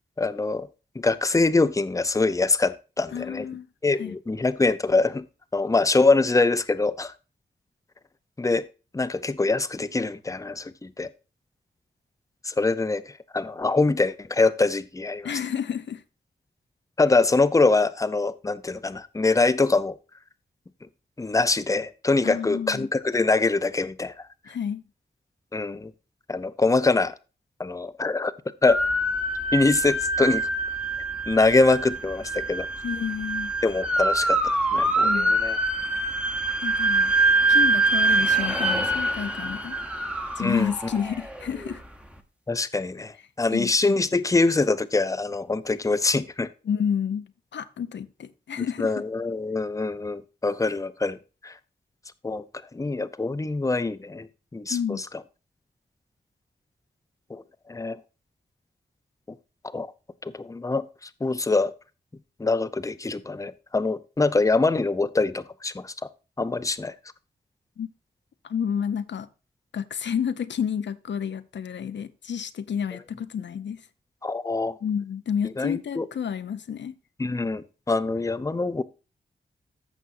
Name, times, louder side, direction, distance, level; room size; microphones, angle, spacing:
voice 1, 0.2-0.7 0.9-3.5 3.8-5.3 5.5-7.1 8.4-8.6 8.9-11.1 12.4-15.3 17.0-20.0 21.2-24.3 25.5-25.9 26.3-27.1 27.6-28.3 28.6-28.8 29.5-30.5 31.3-32.7 33.6-35.6 40.4-40.7 42.5-46.5 48.8-51.2 51.4-51.5 52.2-52.4 52.7-55.0 57.3-58.0 59.7-59.9 60.2-61.7 62.4-65.9 66.4-66.9 74.2-74.8 75.6-76.1 77.2-78.8, left 3 dB, 15° left, 0.6 m, -24 dB
voice 2, 3.1-4.2 15.2-16.0 17.1-17.2 22.2-22.9 24.5-24.8 32.8-33.5 35.0-35.4 36.6-37.1 37.5-39.8 40.3-41.8 43.1-44.1 46.6-49.0 54.7-55.0 67.8-67.9 68.4-69.3 69.7-73.8 74.8-76.9, left 8 dB, 80° left, 0.7 m, -30 dB
sound 1, 28.7-41.7, right 2 dB, 5° right, 1.1 m, -25 dB
14.5 x 6.1 x 2.6 m
wide cardioid pair, 90°, 18 cm